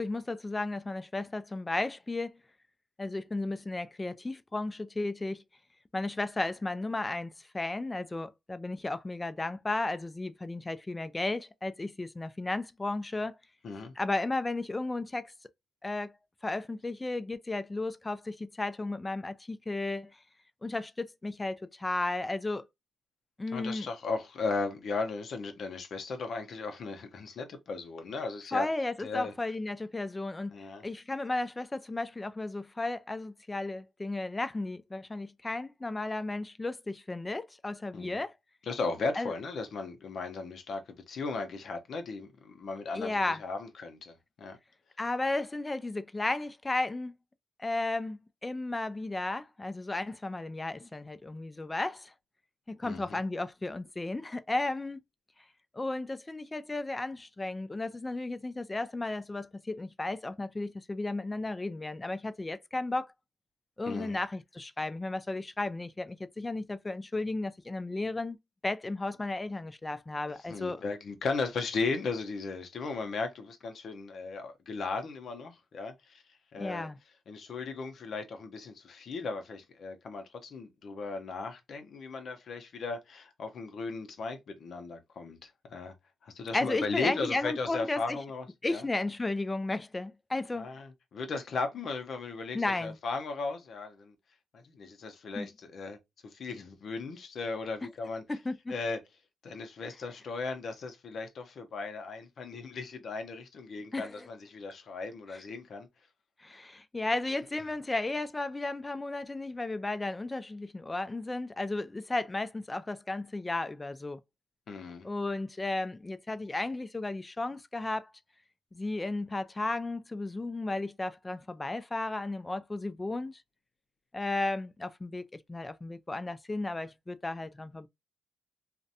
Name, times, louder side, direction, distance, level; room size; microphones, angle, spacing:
voice 1, 0.0-2.4 3.0-5.4 5.9-13.4 14.0-15.3 15.8-16.1 16.4-20.1 20.6-22.7 23.4-23.9 28.5-38.3 39.2-39.3 42.9-43.4 45.0-47.1 47.6-52.1 52.7-55.0 55.7-63.1 63.8-68.4 68.6-70.8 76.6-77.0 86.5-88.2 88.6-90.7 92.5-93.0 95.4-95.5 98.3-98.7 103.9-104.3 105.3-105.4 106.4-114.2 115.0-118.1 118.7-123.4 124.1-127.9, left 2 dB, 25° left, 0.3 m, -34 dB
voice 2, 23.5-28.7 29.0-29.3 30.5-30.8 37.9-38.2 38.7-44.6 52.8-53.2 63.9-64.2 70.5-76.2 76.5-76.9 77.3-85.9 86.2-88.8 90.6-94.1 94.5-96.0 96.2-98.2 98.7-99.0 99.4-105.9 114.7-115.1, left 4 dB, 70° left, 0.6 m, -36 dB
2.5 x 2.0 x 2.7 m
cardioid pair, 70°, 0 cm